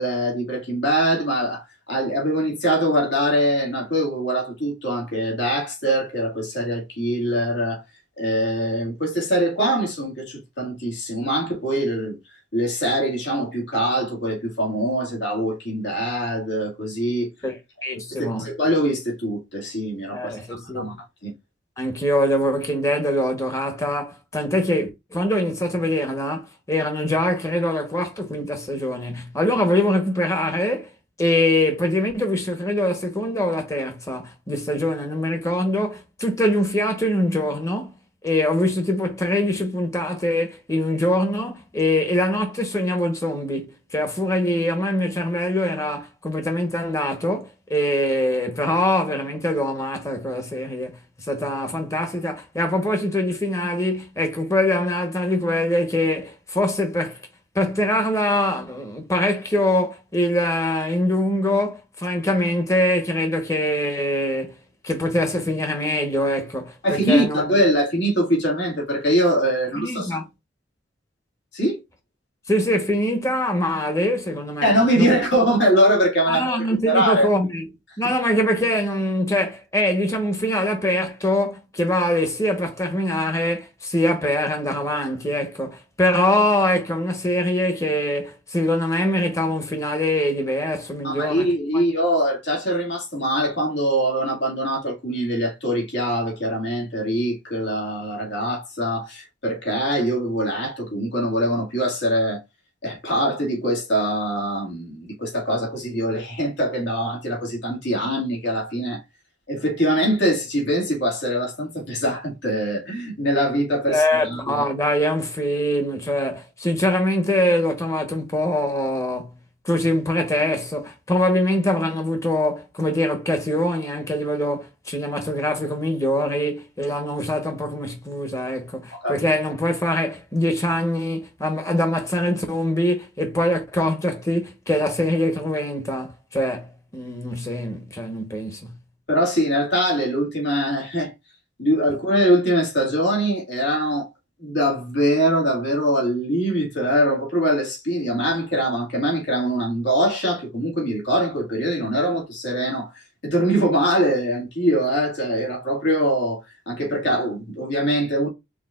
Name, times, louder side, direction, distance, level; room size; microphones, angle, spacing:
voice 1, 0.0-7.8 8.2-12.2 12.5-17.3 18.1-20.2 20.5-20.9 21.2-21.3 66.8-70.2 71.5-71.8 74.6-77.3 91.0-102.4 102.8-109.0 109.5-114.6 128.9-129.2 139.1-141.1 141.6-144.1 144.4-152.9 153.2-158.3, equal, 75° left, 2.1 m, -23 dB
voice 2, 17.8-18.5 20.1-20.9 21.8-30.9 31.2-37.9 38.2-43.6 43.9-51.0 51.3-57.2 57.5-64.5 64.8-67.5 69.8-70.2 72.5-74.7 75.0-75.1 76.3-77.6 78.0-91.5 113.9-119.3 119.6-138.7, left 1 dB, 15° left, 1.0 m, -23 dB
4.8 x 4.0 x 2.4 m
head